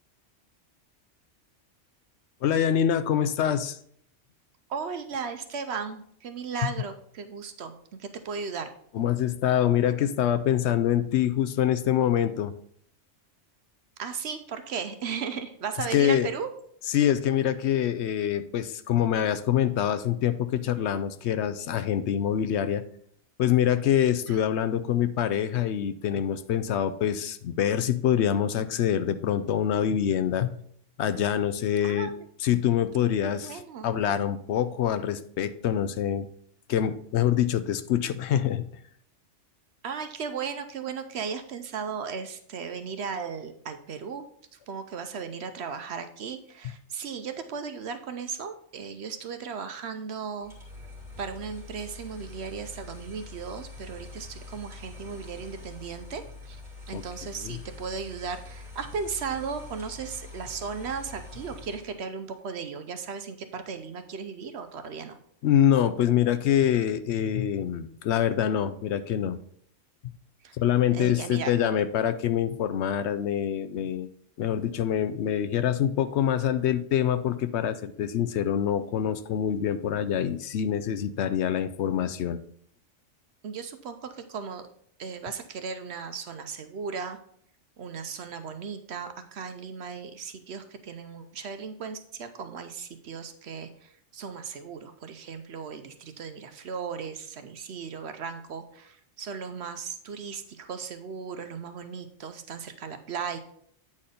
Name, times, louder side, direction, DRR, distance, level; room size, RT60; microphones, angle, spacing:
voice 1, 2.4-3.8 6.6-6.7 8.9-12.5 15.9-16.3 16.9-22.8 23.4-30.6 31.0-32.1 32.4-36.3 36.7-38.7 56.9-57.0 57.4-57.6 65.4-69.4 70.6-74.1 74.4-82.4, left 10 dB, 70° left, 12 dB, 0.8 m, -25 dB
voice 2, 4.7-8.7 14.0-16.5 24.3-24.4 31.8-32.3 33.3-33.9 39.8-44.2 44.5-50.5 51.2-56.6 56.9-65.2 70.4-70.6 70.9-71.5 83.4-84.6 85.0-87.2 87.8-103.4, right 6 dB, 65° right, 8 dB, 0.9 m, -36 dB
sound 1, 50.4-62.0, left 3 dB, 40° right, 2.3 m, -44 dB
8.4 x 4.3 x 5.0 m, 0.64 s
omnidirectional pair, 1.2 m